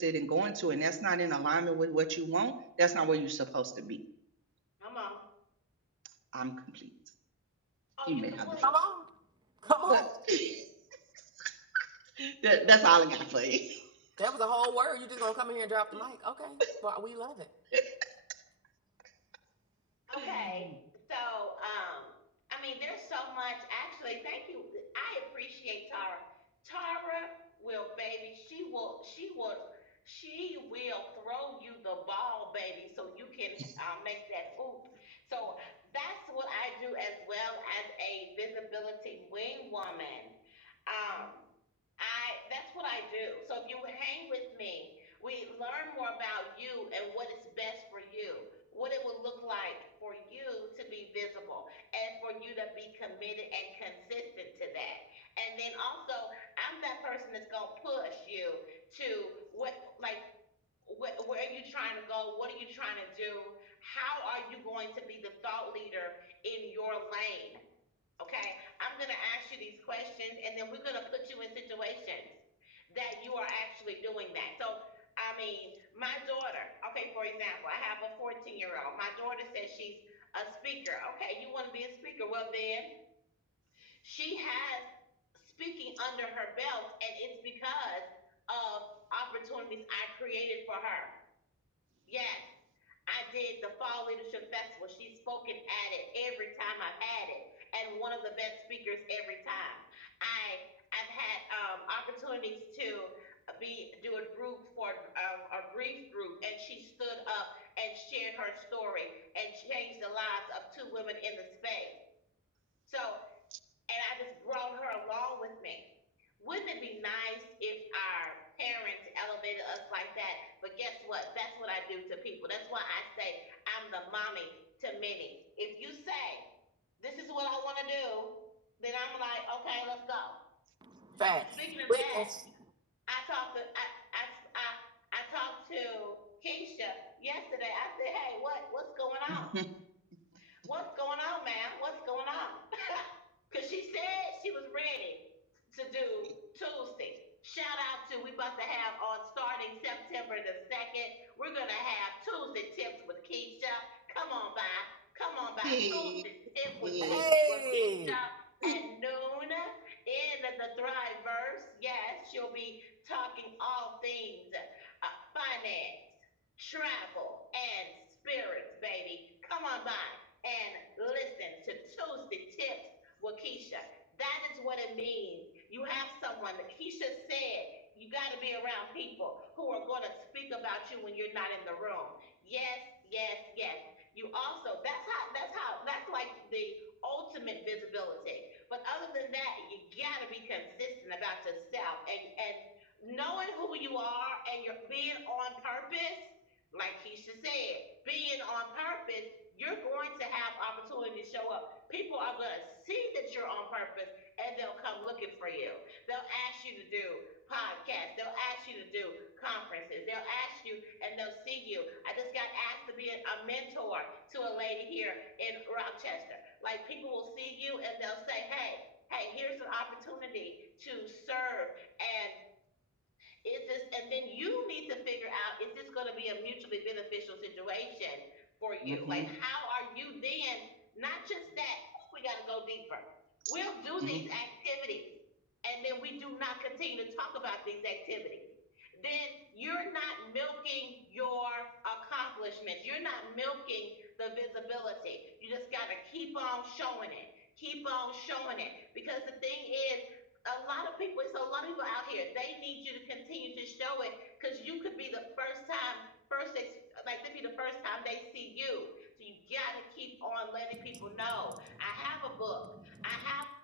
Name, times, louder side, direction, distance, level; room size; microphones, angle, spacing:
voice 1, 0.0-2.5 2.8-4.0 6.3-6.9 8.1-8.5 9.9-10.0 10.3-10.7 11.4-11.9 12.2-13.8 16.6-16.7 17.7-17.9 20.2-20.3 139.3-139.6 155.6-156.2 156.8-157.2 158.6-158.7 228.8-229.3 234.0-234.2, right 4 dB, 60° right, 1.5 m, -29 dB
voice 2, 4.8-5.2 8.0-8.7 20.1-20.7 21.1-22.1 22.5-26.2 26.6-29.8 30.1-41.4 42.0-48.4 48.7-60.2 60.9-67.6 68.2-72.3 72.6-82.9 83.8-84.9 85.6-88.0 88.5-88.8 89.1-91.1 92.1-92.4 93.1-100.6 100.9-111.9 112.9-113.3 113.9-115.8 116.4-124.5 124.8-125.3 125.6-126.4 127.0-128.3 128.8-130.4 131.6-132.3 133.1-134.8 135.1-139.5 140.4-143.2 143.5-145.2 145.7-147.1 147.4-158.3 158.6-166.0 166.6-167.9 168.2-170.2 170.4-183.8 184.1-186.8 187.0-196.2 196.7-199.2 199.5-207.2 207.5-218.8 219.1-220.5 220.8-222.4 223.2-230.6 230.9-233.0 233.5-235.1 235.6-238.5 238.8-256.0 256.3-263.5, left 3 dB, 65° left, 4.7 m, -39 dB
voice 3, 8.6-9.0 9.6-10.1 14.2-17.5 131.1-131.6 131.9-132.4 157.0-158.1, right 3 dB, 20° right, 0.8 m, -31 dB
24.5 x 14.0 x 8.2 m
head